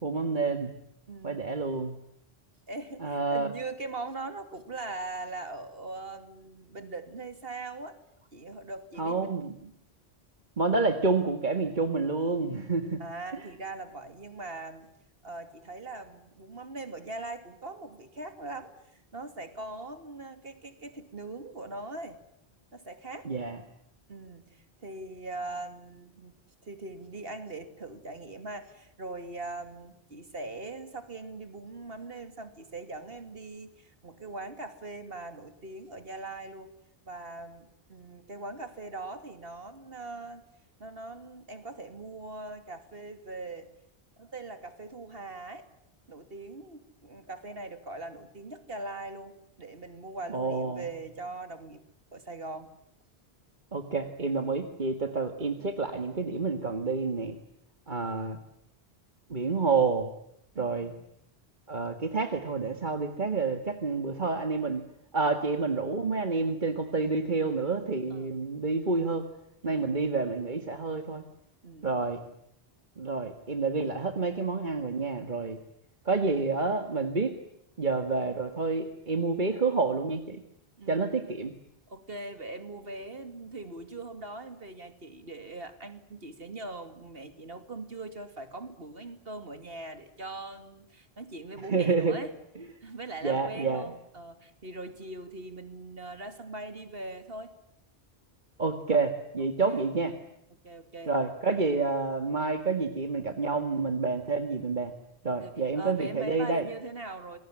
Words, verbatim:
Phô mắm nêm, Ừ. phải để luôn. Ê, hình Ờ, như cái món đó nó cũng là là ở ờ, Bình Định hay sao á. Chị đợt chị đi Bình không, món đó là chung của cả miền Trung mình luôn. À thì ra là vậy, nhưng mà ờ, chị thấy là bún mắm nêm ở Gia Lai cũng có một vị khác lắm. Nó sẽ có cái cái cái thịt nướng của nó ấy, nó sẽ khác. Dạ. Ừ. Thì ờ, thì thì đi ăn để thử trải nghiệm ha. Rồi ờ, chị sẽ sau khi em đi bún mắm nêm xong chị sẽ dẫn em đi một cái quán cà phê mà nổi tiếng ở Gia Lai luôn. Và ừm, cái quán cà phê đó thì nó ờ, nó nó em có thể mua cà phê về, nó tên là cà phê Thu Hà ấy, nổi tiếng. Cà phê này được gọi là nổi tiếng nhất Gia Lai luôn, để mình mua quà lưu niệm Ồ, về cho đồng nghiệp ở Sài Gòn. ok, em đồng ý. Vậy từ từ em check lại những cái điểm mình cần đi nè. À, biển hồ, Ừ. rồi ờ, cái thác thì thôi để sau đi. Thác thì chắc bữa sau anh em mình, ờ, chị mình rủ mấy anh em trên công ty đi theo nữa thì Ừ. đi vui hơn. Nay mình đi về mình nghỉ xả hơi thôi. Ừ. Rồi, rồi em đã ghi lại hết mấy cái món ăn rồi nha. Rồi có gì á mình biết giờ về rồi thôi em mua vé khứ hồi luôn nha chị, Ừ. cho nó tiết kiệm. Ok, vậy em mua vé thì buổi trưa hôm đó em về nhà chị để anh chị sẽ nhờ mẹ chị nấu cơm trưa, cho phải có một bữa ăn cơm ở nhà để cho nói chuyện với bố mẹ nữa ấy. Với lại làm Dạ, quen dạ. luôn. Ờ, thì rồi chiều thì mình ờ, ra sân bay đi về thôi. Ok, vậy Ok, chốt vậy nha. ok, ok. Rồi, có gì à, mai có gì chị em mình gặp nhau mình bàn thêm gì mình bàn. Rồi, Ok, ok. giờ em có Ờ, việc vé phải máy đi bay đây. như thế nào rồi?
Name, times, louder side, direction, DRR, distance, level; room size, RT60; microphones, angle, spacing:
voice 1, 0.0-0.7 1.2-2.0 3.0-3.5 9.0-9.5 10.6-13.0 23.3-23.6 50.3-50.9 53.7-57.4 57.9-58.4 59.3-60.1 60.6-60.9 61.7-64.8 65.1-69.2 69.6-71.2 71.8-72.2 73.0-75.6 76.1-77.4 77.8-80.4 80.9-81.5 91.7-92.2 93.2-93.9 98.6-100.1 101.1-104.9 105.2-106.7, right 4 dB, 45° right, 7 dB, 1.9 m, -28 dB
voice 2, 1.1-1.5 2.7-8.0 8.3-9.4 13.0-14.9 15.2-18.7 19.1-22.2 22.7-23.3 24.1-26.3 26.6-36.7 37.1-40.4 40.8-43.7 44.2-45.7 46.1-49.3 49.6-51.8 52.1-52.7 55.6-55.7 60.5-61.0 68.1-68.4 69.6-70.1 71.6-72.0 80.8-81.1 81.9-92.3 92.8-97.5 99.6-99.9 100.6-101.1 105.2-107.4, right 2 dB, 65° right, 9 dB, 2.9 m, -41 dB
27.5 x 21.5 x 9.9 m, 0.75 s
omnidirectional pair, 1.1 m